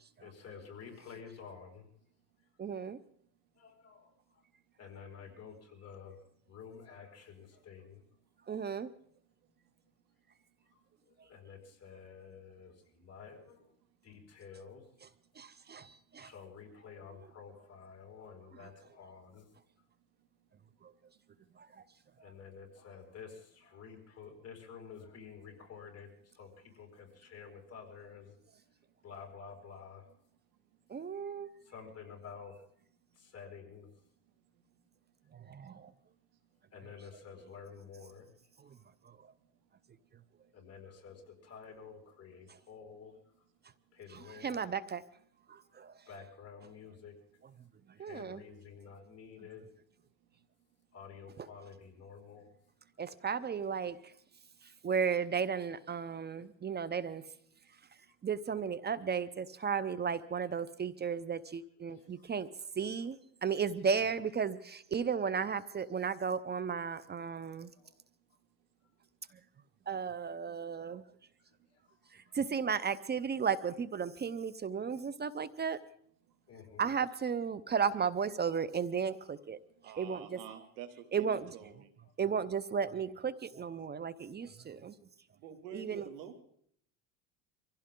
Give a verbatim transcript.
It says replays on, Mm-hmm. and then I go to the room actions thing, Mm-hmm. and it says live details, show replay on profile, and that's on. And then it said this repl- this room is being recorded so people can share with others, blah blah blah. Mm. Something about settings. And then it says learn more. And then it says the title, create poll, pin link. In my backpack. Background music, hand raising not needed, audio quality normal. It's probably like where they done, um, you know, they done did so many updates. It's probably like one of those features that you you can't see. I mean, it's there because even when I have to, when I go on my um uh to see my activity, like when people done ping me to rooms and stuff like that. Mm-hmm. I have to cut off my voiceover and then click it. It won't just. Uh-huh. That's what it won't. Told me. It won't just let me click it no more like it used to. Well, where's Even. The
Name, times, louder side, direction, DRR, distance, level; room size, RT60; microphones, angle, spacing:
voice 1, 0.2-1.9 3.5-4.4 4.8-6.2 6.5-8.0 10.7-13.7 14.0-14.8 16.2-19.5 22.2-28.4 29.0-30.1 31.6-32.6 33.1-33.9 36.7-38.3 38.6-38.7 40.5-43.2 43.9-44.6 46.1-47.1 48.0-49.7 50.9-52.5 61.0-61.2 61.9-62.3 64.0-64.1 67.6-68.0 71.5-72.3 76.5-76.9 84.6-84.8, left 6 dB, 30° left, 2 dB, 4.9 m, -51 dB
voice 2, 2.6-3.0 8.5-8.9 15.4-16.3 20.8-20.9 21.6-21.7 30.9-31.5 35.3-35.9 44.4-45.0 45.5-45.9 48.0-48.4 53.0-54.0 54.8-57.2 58.2-62.5 62.8-67.7 69.9-71.0 72.1-75.8 76.8-79.6 80.0-80.4 81.1-81.5 82.2-84.9 85.7-86.1, right 6 dB, 20° right, 16 dB, 0.7 m, -34 dB
voice 3, 79.8-81.9 85.4-86.4, right 8 dB, 90° right, 6 dB, 2.8 m, -48 dB
23.5 x 16.0 x 3.8 m, 0.65 s
supercardioid pair, 110°, 48 cm